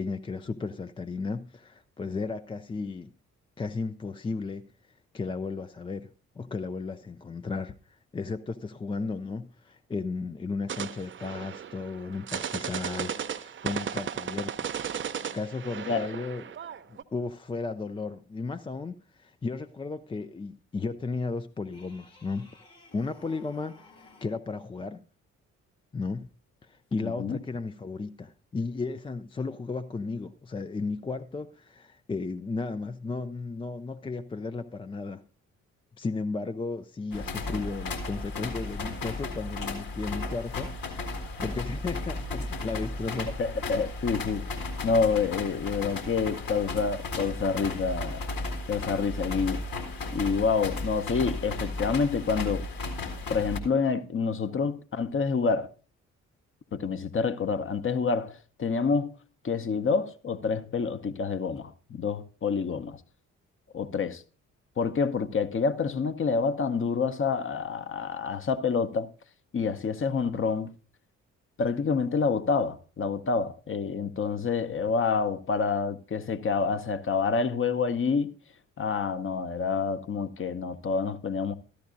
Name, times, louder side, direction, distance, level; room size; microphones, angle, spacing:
voice 1, 0.0-3.1 3.6-4.6 5.1-6.1 6.4-7.7 8.1-14.7 15.3-16.6 16.9-22.5 22.9-25.0 25.9-26.3 26.6-35.2 36.0-43.3, left 4 dB, 15° left, 0.4 m, -34 dB
sound 1, 10.7-17.0, right 8 dB, 30° right, 0.6 m, -35 dB
sound 2, 21.7-24.4 26.9-27.0, left 2 dB, 80° left, 1.7 m, -55 dB
voice 2, 27.0-27.4 43.4-48.3 48.7-49.6 50.1-52.7 53.3-55.7 56.7-59.1 59.4-63.0 63.7-64.2 64.8-69.1 69.5-70.7 71.6-78.3 78.8-81.5, left 5 dB, 30° left, 0.9 m, -28 dB
sound 3, 37.1-53.6, left 2 dB, 55° left, 2.0 m, -35 dB
13.5 x 11.5 x 2.6 m
figure-of-eight pair, 40°, 40 cm